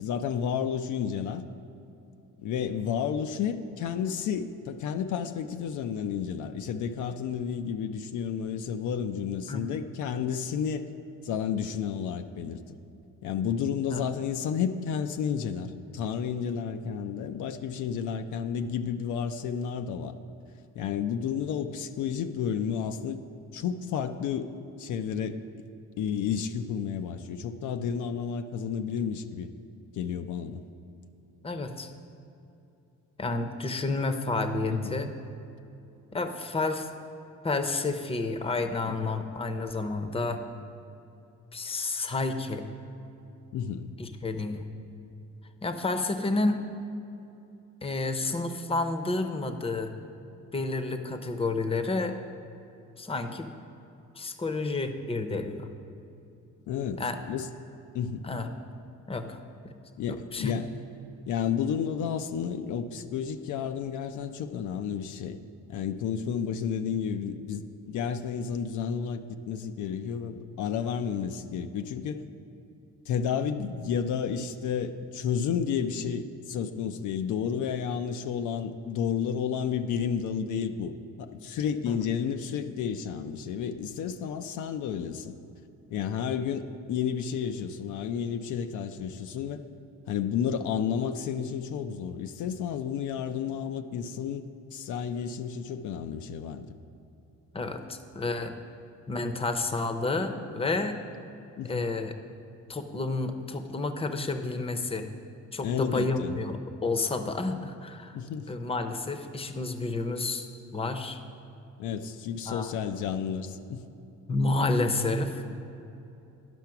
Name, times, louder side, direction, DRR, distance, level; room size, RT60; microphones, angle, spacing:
voice 1, 0.0-1.4 2.4-10.9 11.2-12.6 13.2-20.1 20.8-23.2 23.5-24.5 24.8-25.4 26.0-29.5 29.9-30.6 34.7-35.0 38.9-39.0 43.5-43.9 56.7-57.0 57.3-57.5 57.9-58.2 60.0-60.7 61.3-65.4 65.7-72.2 73.1-80.9 81.2-85.3 85.9-89.6 90.1-94.4 94.7-96.7 101.6-101.9 105.6-106.4 108.1-108.5 111.8-113.8 115.5-115.6, left 7 dB, 75° left, 8 dB, 0.5 m, -31 dB
voice 2, 9.5-9.8 13.9-14.0 31.4-31.9 33.2-35.1 36.1-36.9 37.4-40.4 41.5-42.6 44.0-44.7 45.6-46.6 47.8-49.9 50.5-52.2 53.0-53.5 54.2-55.7 57.0-57.2 58.2-58.6 59.1-59.4 60.3-60.5 81.9-82.0 97.5-98.6 99.1-101.0 101.6-102.1 102.7-105.1 105.5-108.2 108.5-111.2 112.5-112.7 114.3-115.4, left 3 dB, 20° left, 8 dB, 0.7 m, -30 dB
10.5 x 5.7 x 5.8 m, 2.8 s
cardioid pair, 90°, 30 cm